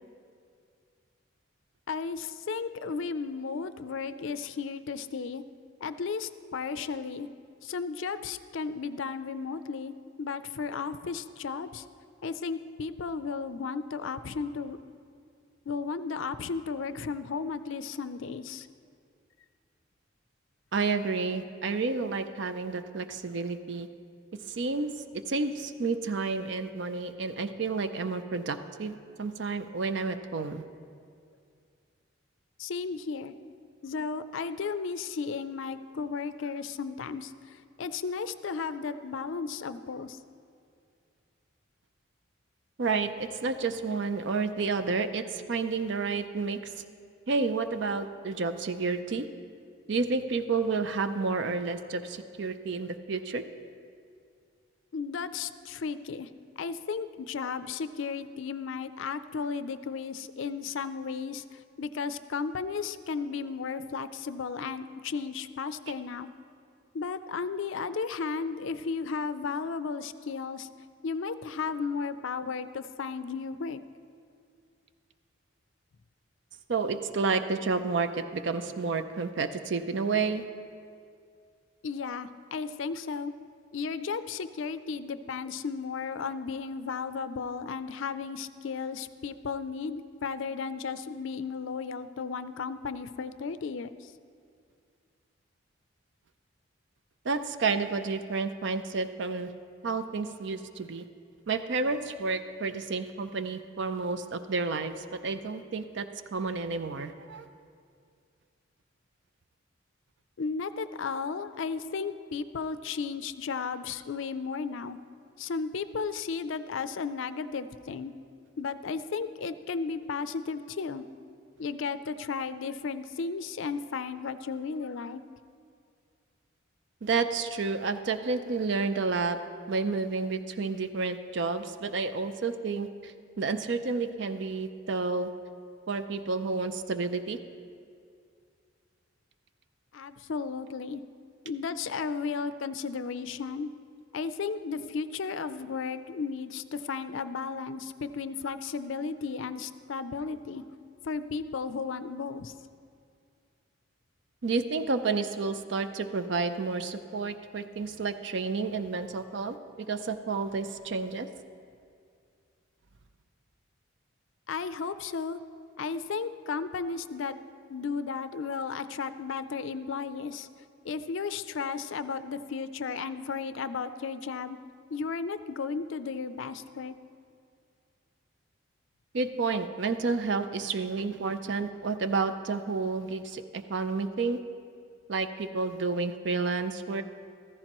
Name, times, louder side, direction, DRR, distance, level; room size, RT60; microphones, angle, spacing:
voice 1, 1.9-5.4 5.8-7.3 7.6-11.9 12.2-14.8 15.7-18.7 32.6-33.3 33.8-40.2 54.9-56.3 56.6-66.3 66.9-70.7 71.0-73.8 81.8-83.3 83.7-94.1 110.4-115.0 115.4-118.1 118.6-121.1 121.6-125.2 139.9-141.0 141.4-143.7 144.1-150.6 151.0-152.5 164.5-165.4 165.8-167.4 167.7-170.5 170.8-174.6 174.9-176.9, left 5 dB, 70° left, 13 dB, 0.4 m, -34 dB
voice 2, 20.7-23.9 24.5-24.9 25.3-30.6 42.8-46.7 47.3-49.3 49.9-53.4 76.7-80.4 97.2-99.5 99.8-101.0 101.5-106.1 106.3-107.5 127.0-129.4 129.7-135.3 135.9-137.4 154.4-159.6 159.9-161.3 179.1-184.4 185.1-187.0, right 4 dB, 60° right, 10 dB, 0.5 m, -30 dB
15.0 x 14.0 x 3.0 m, 2.3 s
head